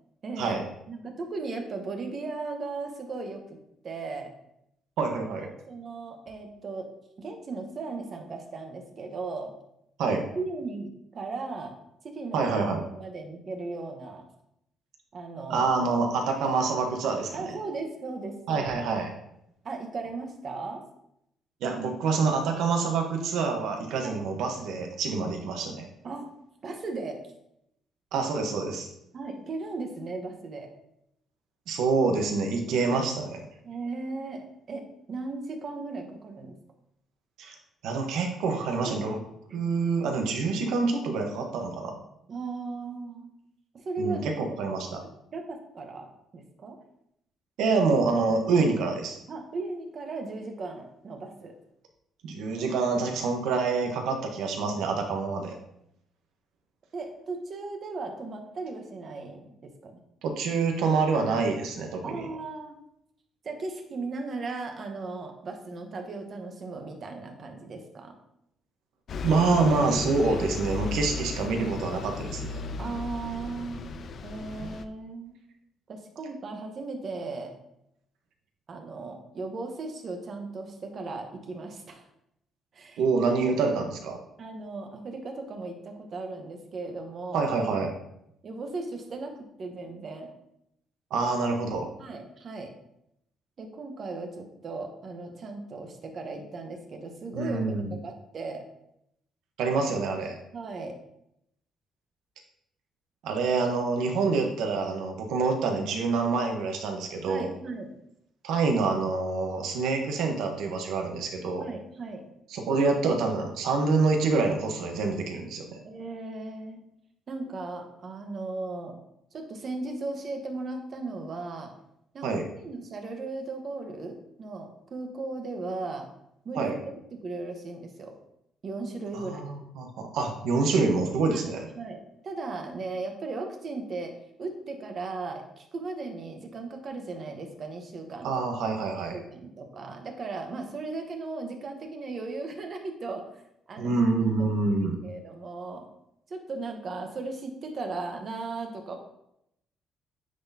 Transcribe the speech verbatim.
えーはい。なんか特にやっぱボリビアがすごいよくって、はいはいはい。その、えっと、現地のツアーに参加したんですけど、はい。チリにからチリのはいはいはい。南東まで抜けるような、あの、あー、あの、アタカマ砂漠ツアーですかあ、ね。そうです、そうです、はいそうです。はいはい。あ、行かれました？いや、僕はそのアタカマ砂漠ツアーは行かずにはい。もうバスでチリまで行きましたね。あ、バスで、あ、そうです、そうです。はい、行けるんですね、バスで。そうですね、行けましたね。えー、え、何時間ぐらいかかるんですか？あの、結構かかりましたね。ろく、あの、じゅうじかんちょっとぐらいかかったのかな。ああ、それうん、はどこ、結構かかりました。ラパスからですか？ええ、もう、あの、ウユニからです。あ、ウユニからじゅうじかんのバス。じゅうじかん、確かそんくらいかかった気がしますね、アタカマまで。で、途中では止まったりはしないんですかね。途中止まりはないですね、あ特に。あ、じゃあ景色見ながら、あの、バスの旅を楽しむみたいな感じですか？まあまあ、そうですね。もう景色しか見ることはなかったですね。ああ、えー、私今回初めて、あの、予防接種をちゃんとしてから行きました。おお、何打たれたんですか？あの、アフリカとかも行ったことあるんですけれどはいも、はいはい。予防接種してなくって全然。ああ、なるほど。はい、はい。で、今回はちょっと、あの、ちゃんとしてから行ったんですけど、すうごいお金かん。かって、ありますよね、あれ。はい。あれ、あの、日本で打ったら、あの、僕も打ったんで十何万円ぐらいしたんですけはい、ど、はい、タイのあの、スネークセンターっていう場所があるんですけど、はい、はい。そこでやったら多分さんぶんのいちぐらいのコストで全部できるんですよね。えー、なんか、あの、ちょっと先日教えてもらったのは、なんかタはい。イのシャルルードゴールの空港では無料ではい。打ってくれるらしいんですよ。よん種類ぐらい。ああ、あ、よん種類もすごいではい、すね。はい。ただね、やっぱりワクチンって打ってから効くまでに時間かかるじゃないですか、にしゅうかんとかああ、はいはいはい。いっしゅうかんとか。だから、まあ、それだけの時間的な余裕がないと、あうーの、無理だと思うんですけん。れども、ちょっとなんか、それ知ってたらなとか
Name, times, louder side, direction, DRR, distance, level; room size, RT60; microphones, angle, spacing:
voice 1, 0.2-0.6 0.9-3.4 3.8-4.3 5.4-6.9 7.2-9.5 10.3-11.8 12.0-12.4 12.8-14.2 15.1-15.7 16.4-16.5 17.3-18.7 19.6-20.9 24.0-24.2 26.0-26.2 26.6-27.2 29.1-30.7 33.6-36.5 38.8-39.0 39.5-39.6 42.3-43.3 43.7-44.3 44.9-46.8 48.5-48.7 49.3-51.5 56.9-59.9 62.0-62.8 63.4-68.1 72.8-73.9 74.2-75.3 75.9-77.6 78.7-82.0 82.7-83.6 84.4-87.5 88.4-90.3 92.0-92.7 93.6-98.7 100.5-101.0 107.3-107.9 111.6-112.2 115.8-116.8 117.3-119.0 119.3-121.7 122.1-126.1 126.4-128.2 128.6-129.4 131.3-134.1 134.4-138.3 139.1-143.4 143.7-144.0 144.4-144.5 145.0-145.9 146.3-149.0, right 3 dB, 45° right, 4 dB, 1.1 m, -37 dB
voice 2, 5.0-5.5 10.0-10.3 12.3-12.8 15.5-17.5 18.5-19.1 21.6-25.9 28.1-28.9 31.7-33.4 37.4-37.5 37.8-39.2 39.5-41.9 44.0-45.0 47.6-49.2 52.2-55.5 60.2-62.3 69.2-72.6 83.0-84.2 87.3-87.9 91.1-91.9 97.3-97.9 99.6-100.4 103.2-107.5 108.4-111.6 112.5-115.8 122.2-122.4 126.5-126.7 129.1-131.7 138.2-139.2 143.8-145.0, right 4 dB, 85° right, 3 dB, 1.1 m, -26 dB
Bus, 69.1-74.8, left 4 dB, 50° left, 0.5 m, -35 dB
9.4 x 4.1 x 2.8 m, 0.77 s
cardioid pair, 110°, 0 cm